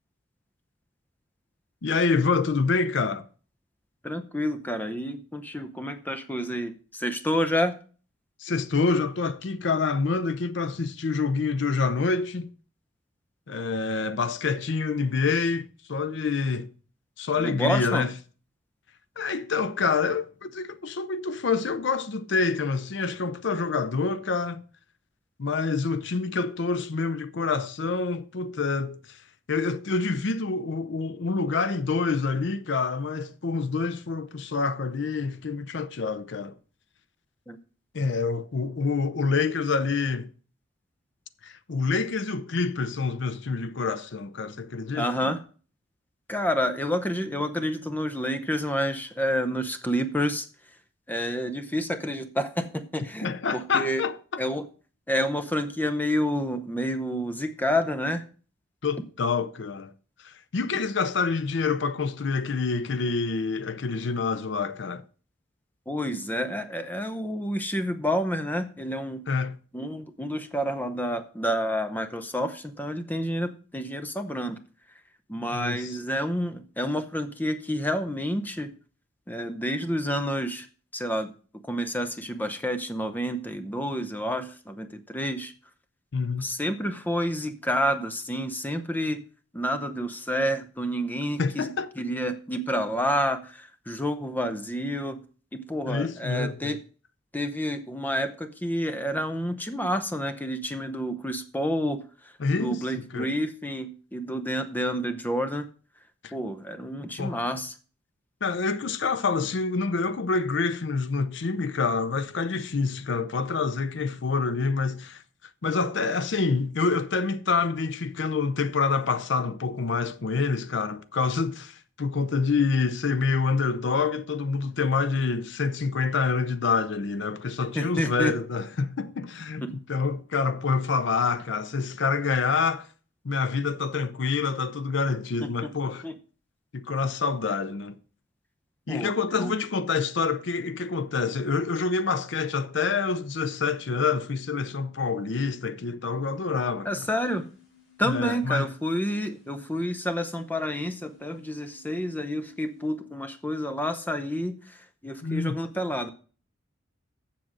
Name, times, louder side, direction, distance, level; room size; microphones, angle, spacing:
voice 1, 1.8-3.3 8.4-12.5 13.5-16.7 17.2-18.1 19.2-24.6 25.4-29.2 29.5-36.5 37.9-40.3 41.4-45.1 53.2-54.2 58.8-59.9 60.2-65.0 69.3-69.6 75.5-76.0 86.1-86.4 91.4-91.9 95.9-96.8 102.4-102.8 103.1-103.3 106.2-106.3 107.2-107.4 108.4-115.2 115.6-129.6 129.9-132.9 133.2-136.0 136.7-138.0 138.9-146.9 148.0-148.7 155.2-155.6, left 4 dB, 65° left, 0.5 m, -27 dB
voice 2, 4.0-7.7 17.4-18.1 37.5-37.6 45.0-45.4 46.3-50.5 51.1-54.0 54.4-54.7 55.1-58.2 65.9-69.2 69.7-74.6 75.3-78.7 79.3-80.7 80.9-81.3 81.6-85.5 86.4-89.2 89.5-91.7 92.0-95.2 95.5-96.8 97.3-105.7 106.3-107.8 127.7-128.3 129.6-129.7 135.4-135.7 136.0-136.2 138.9-139.5 146.8-147.5 148.0-156.1, equal, 10° left, 0.7 m, -29 dB
sound 1, 146.8-152.9, equal, 85° left, 4.0 m, -58 dB
7.6 x 7.4 x 6.1 m
head